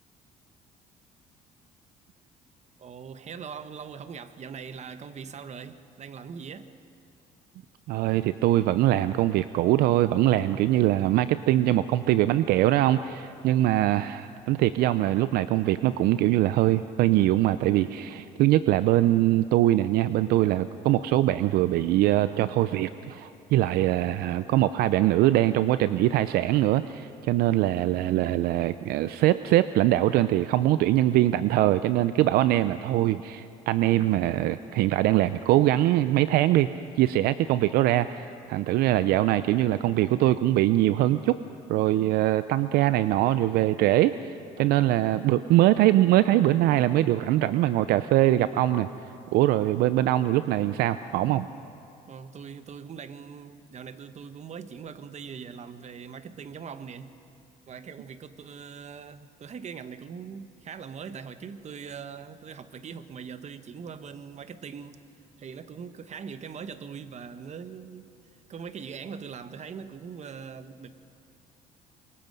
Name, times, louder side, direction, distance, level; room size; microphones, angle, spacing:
voice 1, 2.8-6.7 52.1-57.1 57.7-65.0 65.4-68.1 68.5-70.9, right 6 dB, 45° right, 1.2 m, -41 dB
voice 2, 7.9-36.7 37.0-41.4 41.7-44.1 44.6-48.9 49.3-51.5, right 14 dB, 75° right, 0.5 m, -22 dB
25.0 x 22.5 x 5.4 m
supercardioid pair, 75°, 16 cm